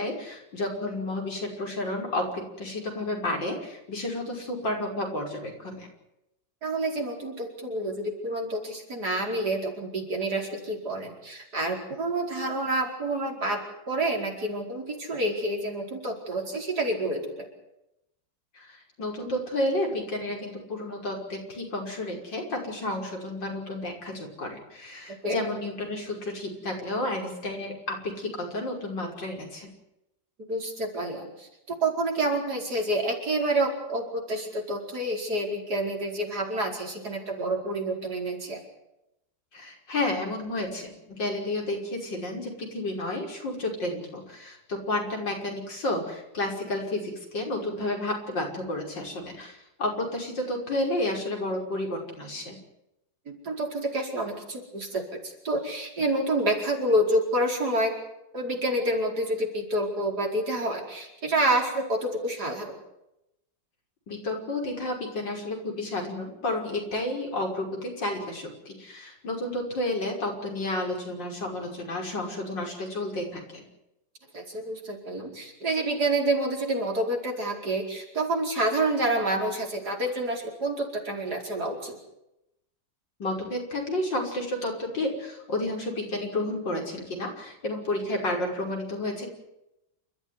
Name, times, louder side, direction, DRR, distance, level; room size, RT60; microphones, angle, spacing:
voice 1, 0.0-5.9 18.5-29.7 39.5-52.6 64.1-73.6 83.2-89.3, left 1 dB, 75° left, 1 dB, 6.4 m, -31 dB
voice 2, 6.6-13.6 13.9-17.5 25.2-25.4 30.5-38.6 53.3-57.9 58.3-62.8 74.3-82.0, right 1 dB, 55° right, 1 dB, 5.4 m, -28 dB
29.0 x 14.0 x 9.8 m, 0.87 s
omnidirectional pair, 2.0 m